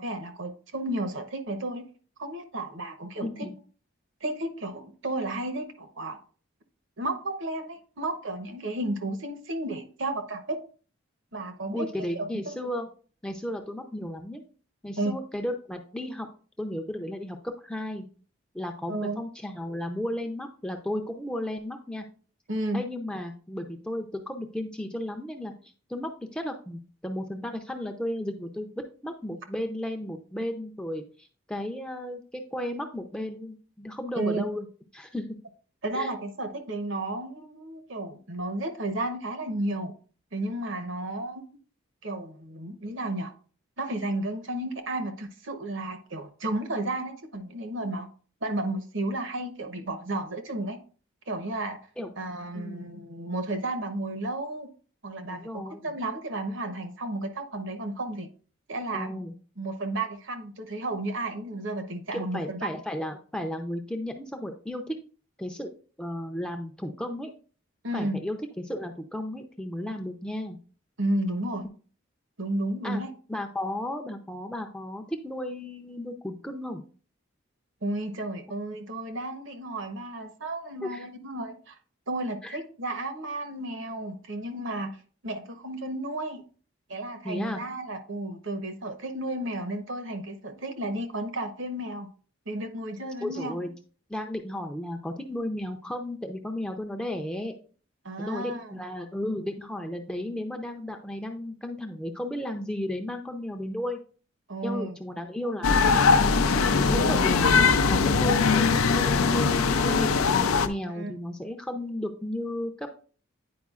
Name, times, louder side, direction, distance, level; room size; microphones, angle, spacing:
voice 1, 0.0-1.8 2.2-3.3 4.2-6.2 7.0-10.6 11.3-11.9 12.1-12.6 15.0-15.1 18.9-19.2 22.5-22.8 34.1-34.5 35.8-39.9 40.3-41.4 42.0-43.3 43.8-48.1 48.4-50.8 51.3-51.8 52.2-54.7 55.0-58.3 58.7-59.2 59.6-62.7 67.8-68.2 71.0-71.7 72.4-73.1 77.8-81.8 82.1-85.0 85.2-86.4 86.9-92.1 92.5-93.6 98.0-98.8 104.5-105.0 106.9-107.1 110.9-111.1, right 1 dB, 65° right, 0.9 m, -32 dB
voice 2, 3.2-3.5 11.7-12.9 13.2-14.4 14.8-16.3 16.6-17.4 17.6-18.1 18.5-22.0 22.7-25.5 25.9-28.7 29.0-34.7 34.9-35.2 35.9-36.1 52.0-52.1 52.5-52.9 55.2-55.8 58.9-59.3 62.1-65.0 65.4-65.7 66.0-67.3 67.9-70.6 72.8-73.0 73.3-76.8 80.8-81.1 82.4-82.6 87.2-87.6 93.2-93.7 94.1-97.5 98.2-104.0 104.6-106.4 106.9-107.6 107.9-110.1 110.6-112.9, left 1 dB, 5° left, 0.5 m, -34 dB
sound 1, 105.6-110.7, left 5 dB, 90° left, 0.5 m, -21 dB
9.4 x 4.7 x 2.4 m
head